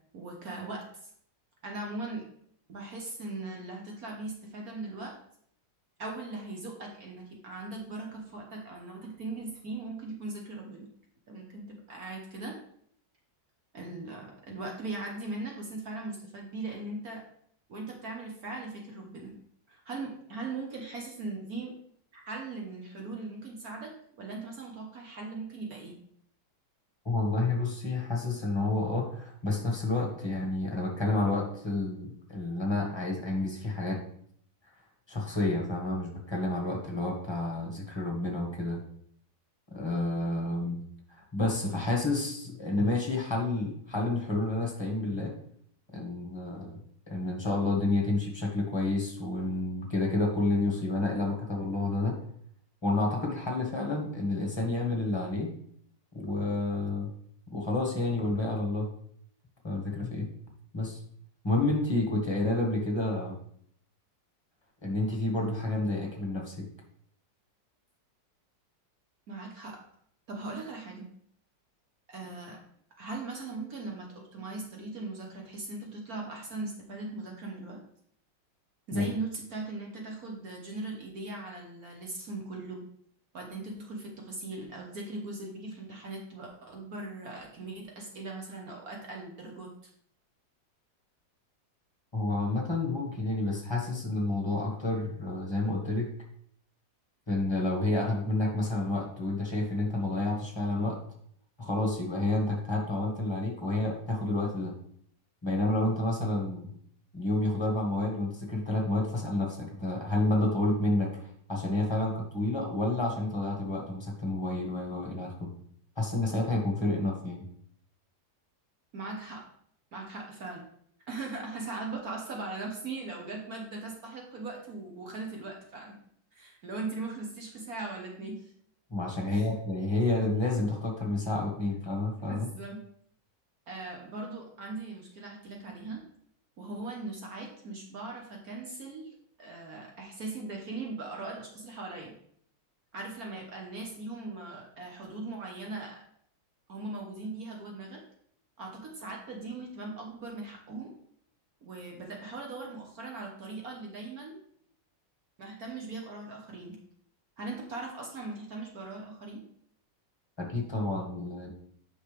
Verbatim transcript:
وكوقت انا عموما بحس ان اللي هتطلع بيه استفادة من الوقت او اللي هيزقك انك يبقى عندك بركة في وقتك او انك تنجز فيه ممكن يكون ذكر ربنا. انت ممكن تبقى قاعد كده الوقت بيعدي منك بس انت فعلا مستفاد بيه لان انت وانت بتعمل الفعل فاكر ربنا. هل هل ممكن حاسس ان دي حل من الحلول اللي ممكن تساعدك ولا انت مثلا متوقع الحل ممكن يبقى ايه؟ والله بصي، حاسس ان هو اه بس نفس الوقت يعني انا بتكلم على الوقت ال- اللي انا عايز انجز فيه حاجات شخصية، فاهمة؟ مش بتكلم على الوقت اللي هو بتاع ذكر ربنا وكده. آم، بس فحاسس ان ماشي حل حل من الحلول ان انا استعين بالله، ان ان ان شاء الله الدنيا تمشي بشكل كويس، وان كده كده كل لن يصيبنا الا ما كتب الله لنا. وان اعتقد الحل فعلا ان الانسان يعمل اللي عليه و... وخلاص يعني، والباقي على الله. فالفكرة في ايه؟ بس المهم انتي كنت قايله لي قبل كده ان انتي في برضو حاجة مضايقاكي من نفسك. معاك حق. طب هقولك على حاجة. آه هل مثلا ممكن لما تأوبتمايز طريقة المذاكرة تحس ان انت بتطلع بأحسن استفادة مذاكرة من الوقت؟ زي مم. النوتس بتاعت ان انت تاخد جنرال ايديا على الليسون كله وبعدين انت تدخل في التفاصيل او تذاكر الجزء اللي بيجي في الامتحانات تبقى اكبر كمية اسئلة مثلا او اتقل درجات. هو عامة ممكن يعني، بس حاسس ان الموضوع اكتر آه، زي ما قلت لك، ان لو هي اخدت منك مثلا وقت وانت شايف ان انت ما ضيعتش فعلا وقت، فخلاص يبقى هي انت اجتهدت وعملت اللي عليك وهي تاخد الوقت ده. بينما لو انت مثلا اليوم ياخد اربع مواد وانت ذاكرت ثلاث مواد، فاسال نفسك انت هل الماده طولت منك عشان هي فعلا كانت طويله، ولا عشان انت ضيعت الوقت ومسكت الموبايل و و الى اخره. حاسس ان ساعتها هيكون فرق انف يعني. معاك حق. معاك حق فعلا. انا ساعات بتعصب على نفسي لو جت مادة تستحق الوقت و- وخدت الوقت فعلا. لو انت ليه ما خلصتيش في ساعة ولا اتنين؟ وعشان هي يعني هي لازم تاخد اكتر من ساعه او اتنين، فاهمه فاهمه. بالظبط. آه برضو عندي مشكلة احكي لك عليها. وهو انه ساعات مش بعرف اكنسل آه احساسي الداخلي بآراء الاشخاص اللي حواليا. عارف لما يبقى الناس ليهم آه حدود معينة هم موجودين بيها جوه دماغك. اعتقد ساعات بديهم اهتمام اكبر من حقهم. وبحاول ادور مؤخرا على الطريقة اللي دايما ما اهتمش بيها بآراء الآخرين. هل انت بتعرف اصلا ما تهتمش بآراء الآخرين؟ اكيد طبعا.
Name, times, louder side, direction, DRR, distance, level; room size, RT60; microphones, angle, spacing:
voice 1, 0.1-1.1 1.6-2.3 2.7-5.1 6.0-10.9 11.3-12.6 13.7-17.2 17.7-19.4 19.7-21.7 22.1-26.0 69.3-69.8 70.3-71.1 72.1-72.6 73.0-77.8 78.9-82.8 83.3-89.7 118.9-119.4 119.9-120.6 121.1-126.0 126.3-128.5 129.2-129.5 132.2-132.8 133.7-136.0 136.6-142.1 142.9-146.0 146.7-148.0 148.6-150.9 151.6-154.4 155.4-156.8 157.4-159.4, right 3 dB, 55° right, 0 dB, 1.6 m, -39 dB
voice 2, 27.0-34.0 35.1-38.8 39.7-40.8 41.2-45.4 45.9-52.2 52.8-55.5 56.1-57.1 57.5-58.9 59.6-60.3 60.7-61.0 61.4-63.4 64.8-66.6 78.9-79.0 92.1-96.1 97.3-101.0 101.6-104.7 105.4-106.7 107.1-115.5 116.0-117.5 128.9-132.5 160.4-161.5, left 2 dB, 15° left, 1 dB, 1.4 m, -30 dB
9.1 x 5.9 x 3.4 m, 0.65 s
omnidirectional pair, 2.0 m